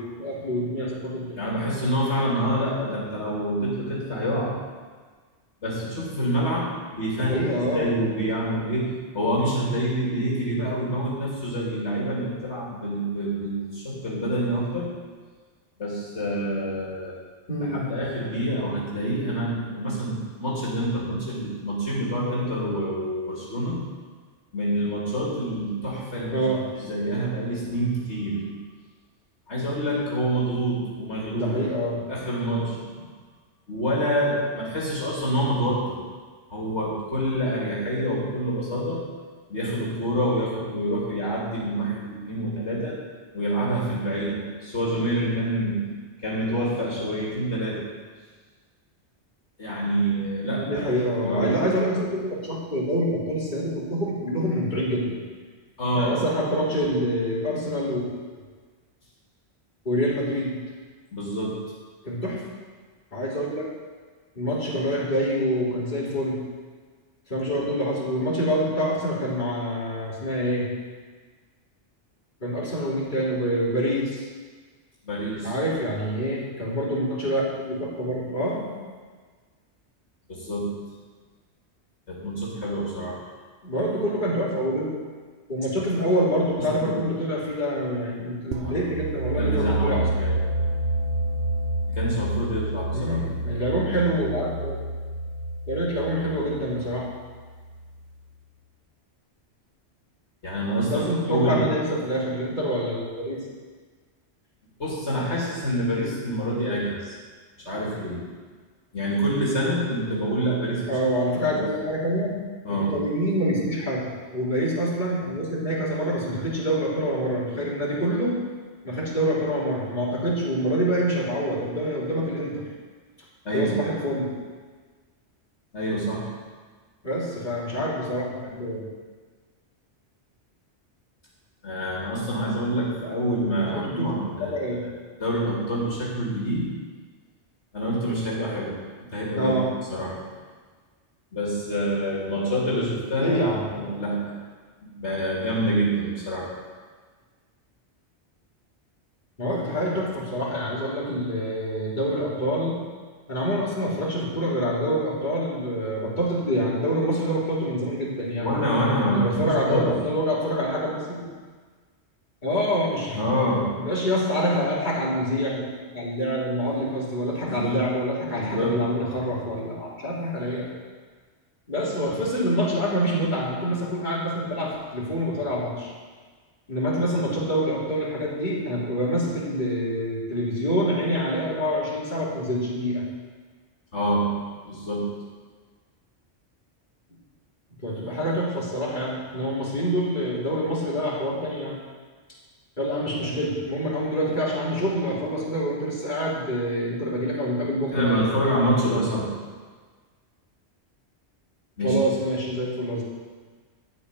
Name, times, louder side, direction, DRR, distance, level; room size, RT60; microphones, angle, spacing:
voice 1, 0.0-1.4 7.1-7.9 17.5-17.9 26.3-26.6 31.3-32.0 50.6-55.2 55.9-58.0 59.9-60.6 62.0-62.4 63.1-63.6 64.4-66.4 67.3-70.7 72.4-74.3 75.4-78.7 83.6-84.9 85.5-90.1 92.9-94.8 95.7-97.1 100.8-103.5 110.9-112.4 112.7-118.3 118.8-122.6 123.5-124.3 127.0-128.8 133.7-134.8 139.3-139.7 143.2-143.7 149.4-152.8 153.3-158.5 159.1-161.3 162.4-163.3 163.8-165.7 165.9-170.7 171.7-175.9 176.7-183.0 187.8-191.8 192.8-198.3 201.8-203.0, equal, 45° left, -7 dB, 3.6 m, -26 dB
voice 2, 1.4-4.6 5.6-7.4 7.7-14.9 15.8-17.1 17.6-23.8 24.5-26.4 26.7-28.6 29.5-31.5 32.1-33.1 33.7-36.0 36.5-39.1 39.5-43.0 43.3-45.8 46.2-47.9 49.6-51.6 55.8-56.1 61.1-61.6 75.0-75.5 80.3-80.7 82.1-83.2 86.6-86.9 88.5-88.9 89.4-90.4 91.9-93.2 100.4-101.6 104.8-107.1 107.6-108.2 108.9-111.0 111.4-111.6 112.6-113.0 123.4-123.7 125.7-126.3 131.6-136.7 137.7-138.8 139.1-139.5 139.9-140.3 141.3-144.4 144.9-146.5 158.4-159.9 163.2-163.9 167.4-167.9 168.3-168.9 183.9-185.1 193.2-193.3 197.9-199.3 201.8-202.0, right 1 dB, 75° left, -5 dB, 3.0 m, -27 dB
sound 1, 88.5-98.1, right 1 dB, 70° right, 0.9 m, -29 dB
13.0 x 6.1 x 9.7 m, 1.5 s
omnidirectional pair, 1.2 m